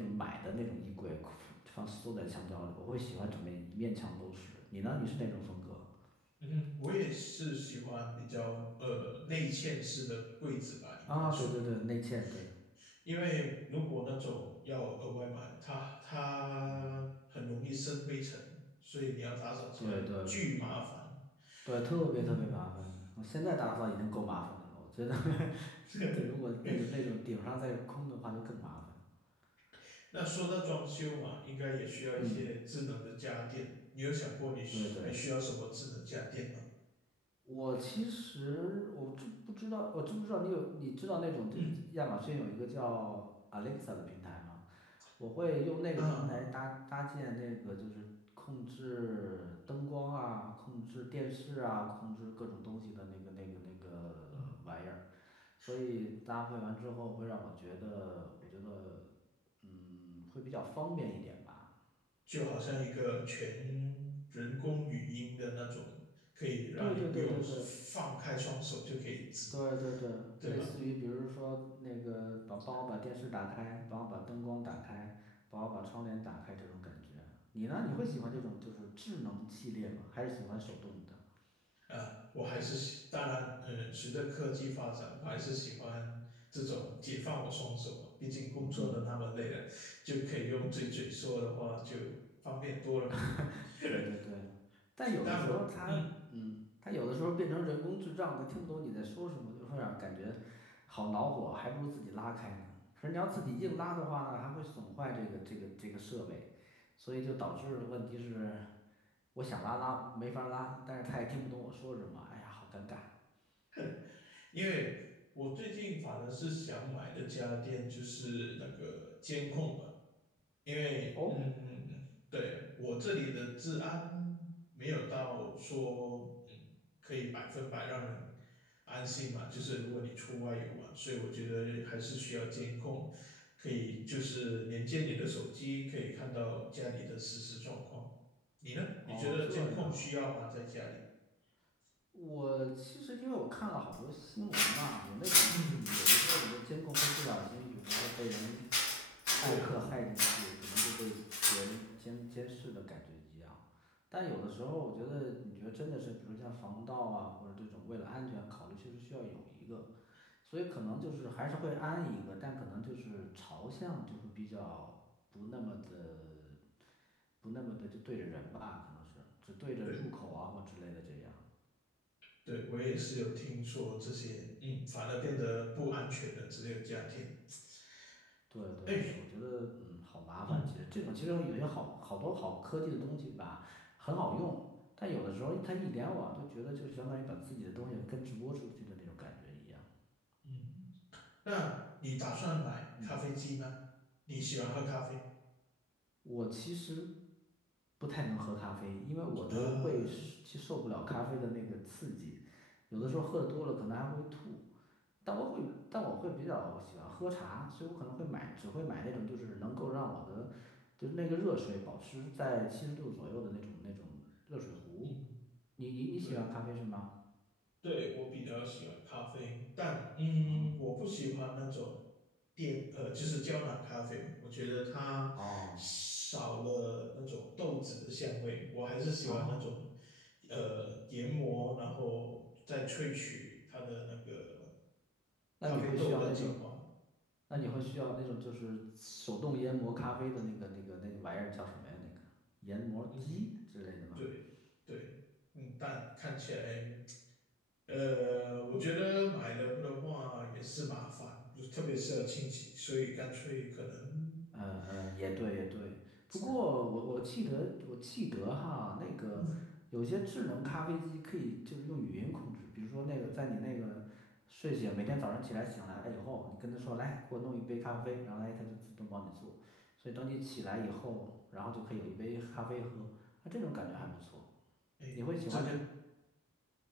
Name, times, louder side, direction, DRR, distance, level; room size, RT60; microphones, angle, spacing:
voice 1, 0.0-5.9 11.1-12.6 16.7-16.9 19.8-20.3 21.7-25.8 26.2-29.0 32.1-32.4 34.7-35.1 37.5-48.1 48.4-59.0 59.6-61.6 66.8-67.7 69.5-81.2 88.6-89.0 93.1-94.5 95.0-96.0 96.3-108.7 109.4-113.1 121.2-121.4 139.1-140.0 142.1-148.9 149.2-151.2 151.5-164.9 165.3-166.6 167.4-171.4 178.5-184.6 185.0-189.8 193.0-193.1 196.2-197.1 198.0-204.6 205.2-214.2 214.5-215.1 215.8-217.1 220.4-220.7 225.4-225.8 229.2-229.7 235.6-236.5 237.5-242.1 242.6-244.2 254.5-259.4 259.9-273.1 273.4-274.4 275.1-275.7, equal, 5° left, -3 dB, 0.4 m, -42 dB
voice 2, 6.4-11.5 12.3-12.4 12.8-21.8 22.2-22.6 25.9-26.2 26.6-27.0 29.8-36.6 41.5-41.7 46.0-46.5 54.3-54.5 55.6-55.7 62.3-65.9 66.3-69.5 70.4-70.7 77.9-78.2 81.9-92.1 92.4-93.1 93.8-94.1 95.2-95.5 95.9-96.0 103.4-103.5 113.7-114.9 115.3-119.9 120.7-122.0 122.3-124.5 124.7-126.6 127.0-128.3 128.9-138.0 138.6-141.0 145.5-145.8 149.4-149.8 169.8-170.0 172.5-177.3 177.6-178.3 178.9-179.2 180.5-180.7 190.4-191.7 192.0-193.8 194.3-195.2 199.5-200.0 203.0-203.2 215.0-215.4 216.2-216.4 217.8-222.0 222.6-234.7 235.6-236.7 237.5-237.8 243.1-243.4 244.1-244.4 244.9-245.1 245.5-247.0 247.9-254.5 254.8-255.1 259.3-259.5 275.0-275.2 275.5-275.7, left 1 dB, 45° left, -11 dB, 0.8 m, -41 dB
Scissors, 144.5-146.4 146.9-147.2 147.8-148.5 148.7-149.5 150.1-151.7, left 2 dB, 80° left, 0.9 m, -32 dB
3.2 x 2.5 x 2.2 m, 0.96 s
head